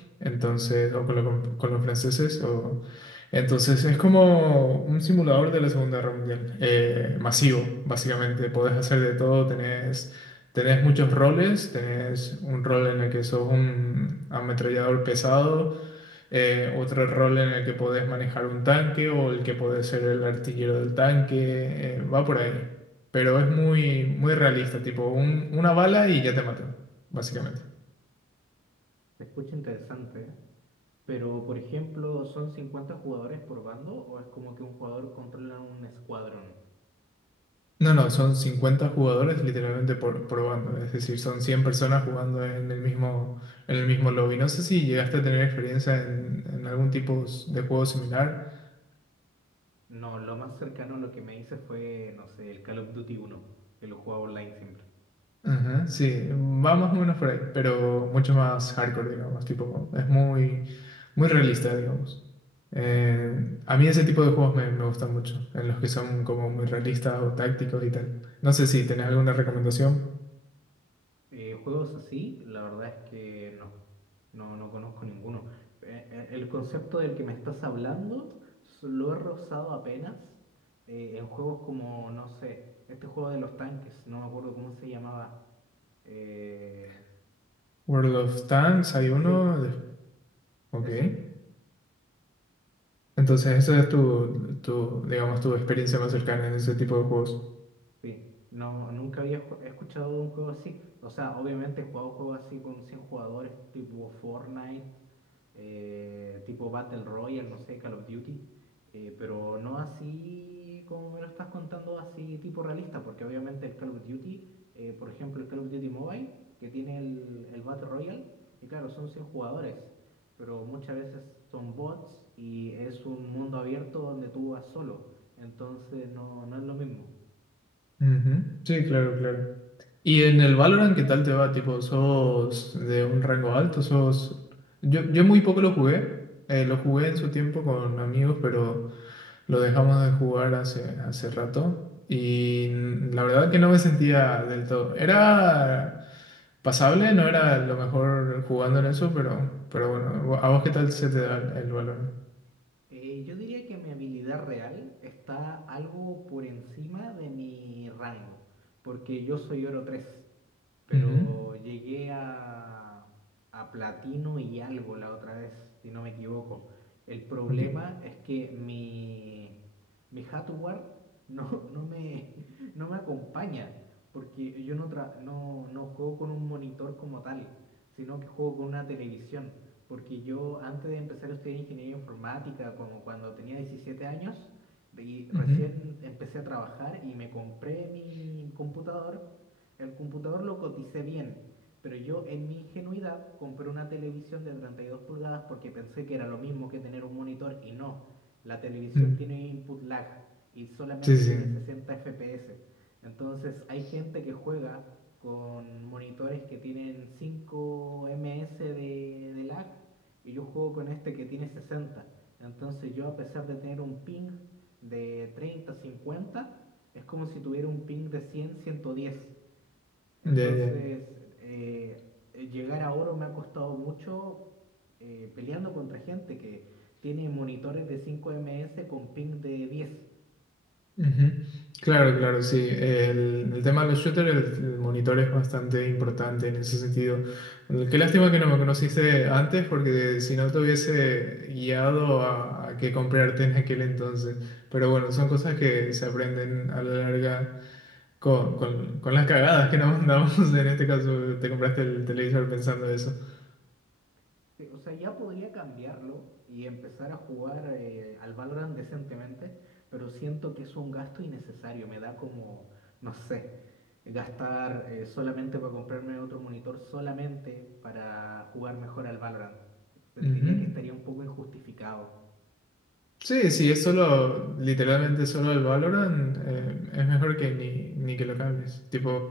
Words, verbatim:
Entonces, o con, lo- con los franceses, o... Entonces es como un simulador de la Segunda Guerra Mundial, eh, masivo, básicamente. Podés hacer de todo, tenés, tenés muchos roles, tenés un rol en el que sos un ametrallador pesado, eh, otro rol en el que podés manejar un tanque o el que podés ser el artillero del tanque, eh, va por ahí. Pero es muy, muy realista, tipo un- una bala y ya te mató, básicamente. Se escucha interesante, ¿eh? Pero, por ejemplo, ¿son cincuenta jugadores por bando o es como que un jugador controla un escuadrón? No, no, son cincuenta jugadores literalmente por, por bando, es decir, son cien personas jugando en el mismo, en el mismo lobby. No sé si llegaste a tener experiencia en, en algún tipo de juego similar. No, lo más cercano a lo que me hice fue, no sé, el Call of Duty uno, que lo jugaba online siempre. Ajá, sí, va más o menos por ahí, pero mucho más hardcore, digamos, tipo, es muy, muy realista, digamos. Eh, a mí ese tipo de juegos me, me gustan mucho, en los que son como muy realistas o tácticos y tal. No sé si tenés alguna recomendación. Eh, juegos así, la verdad es que no, no, no conozco ninguno. Eh, eh, el concepto del que me estás hablando s- lo he rozado apenas eh, en juegos como, no sé, este juego de los tanques, no me acuerdo cómo se llamaba. Eh, World of Tanks, hay sí, uno, de- ok. ese. Entonces, esa es tu, tu, digamos, tu experiencia más cercana en ese tipo de juegos. Sí, no, nunca había ju- escuchado un juego así. O sea, obviamente he jugado juegos así con cien jugadores, tipo Fortnite, eh, tipo Battle Royale, no sé, Call of Duty, eh, pero no así como me lo estás contando, así tipo realista, porque obviamente el Call of Duty, eh, por ejemplo, el Call of Duty Mobile, que tiene el, el Battle Royale, y claro, son cien jugadores, pero muchas veces son bots y es un mundo abierto donde tú vas solo, entonces no, no es lo mismo. Ujú. Sí, claro, claro. ¿Y en el Valorant qué tal te va? Tipo, ¿sos de un rango alto? ¿Sos...? Yo, yo muy poco lo jugué. Eh, lo jugué en su tiempo con amigos, pero lo dejamos de jugar hace, hace rato. Y la verdad que no me sentía del todo. Era pasable, no era lo mejor jugando en eso, pero, pero bueno, ¿a vos qué tal se te da el, el Valorant? Eh, yo diría que mi habilidad real está algo por encima de mi rango, porque yo soy oro tres, Ujú. pero llegué a, a platino y algo la otra vez, si no me equivoco. El Ok. problema es que mi, mi hardware no, no me, no me acompaña, porque yo no, tra- no, no juego con un monitor como tal, sino que juego con una televisión. Porque yo antes de empezar a estudiar ingeniería informática, como cuando tenía diecisiete años, y Ujú. recién empecé a trabajar y me compré mi computador. El computador lo coticé bien, pero yo en mi ingenuidad compré una televisión de treinta y dos pulgadas porque pensé que era lo mismo que tener un monitor y no. La televisión Mm. tiene input lag y Sí, solamente sí. tiene sesenta F P S. Entonces hay gente que juega con monitores que tienen cinco ms de, de lag y yo juego con este que tiene sesenta. Entonces yo, a pesar de tener un ping de treinta cincuenta, es como si tuviera un ping de cien ciento diez. Ya, ya. Entonces, eh, llegar a oro me ha costado mucho eh, peleando contra gente que tiene monitores de cinco ms con ping de diez. Ujú. Claro, claro, sí. El, el tema de los shooters, el, el monitor es bastante importante en ese sentido. Qué lástima que no me conociste antes, porque si no te hubiese guiado a, a qué comprarte en aquel entonces. Pero bueno, son cosas que se aprenden a la larga con, con, con las cagadas que nos mandamos. En este caso, te compraste el televisor pensando eso. Sí, o sea, ya podría cambiarlo y empezar a jugar eh, al Valorant decentemente, pero siento que es un gasto innecesario. Me da como, no sé, gastar eh, solamente para comprarme otro monitor, solamente para jugar mejor al Valorant. Sentiría que Ujú. estaría un poco injustificado. Sí, sí, es solo, literalmente solo el Valorant, eh, es mejor que ni, ni que lo cambies. Tipo,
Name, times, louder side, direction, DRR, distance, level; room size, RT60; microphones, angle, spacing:
voice 1, 0.2-22.6 23.1-26.7 27.1-27.6 37.8-48.3 55.4-62.1 62.7-68.1 68.4-70.0 87.9-89.7 90.7-91.1 93.2-97.3 128.0-129.4 130.0-134.3 134.8-136.0 136.5-141.8 142.1-146.4 146.6-152.1 160.9-161.3 167.5-167.7 185.3-185.6 198.9-199.2 201.0-201.4 220.2-220.7 231.0-231.3 231.8-247.8 248.2-253.1 270.2-270.7 273.2-279.2, left 1 dB, 20° left, 3 dB, 1.5 m, -24 dB
voice 2, 29.4-30.4 31.1-36.5 49.9-53.4 53.8-54.8 71.3-73.7 74.3-78.4 78.7-80.2 80.9-82.6 82.9-85.3 86.0-87.0 89.3-89.4 90.8-91.1 98.0-98.2 98.5-100.8 101.0-104.9 105.5-108.4 108.9-114.4 114.7-116.3 116.6-118.2 118.6-119.8 120.4-121.2 121.5-122.0 122.4-125.0 125.4-127.1 152.9-158.4 158.8-160.2 160.9-163.1 163.5-166.6 167.1-169.5 170.1-170.8 171.3-173.7 174.1-177.5 178.0-179.5 179.9-184.4 184.9-189.2 189.8-191.4 191.8-198.0 198.4-200.2 200.5-202.6 203.0-204.8 205.2-209.7 210.2-212.1 212.4-214.4 214.8-216.5 216.9-219.2 220.2-222.0 222.3-224.4 225.0-226.6 227.0-230.0 254.6-256.2 256.5-263.5 264.1-269.6 270.2-272.1, right 2 dB, 80° right, 5 dB, 1.9 m, -37 dB
24.0 x 13.5 x 4.0 m, 0.87 s
head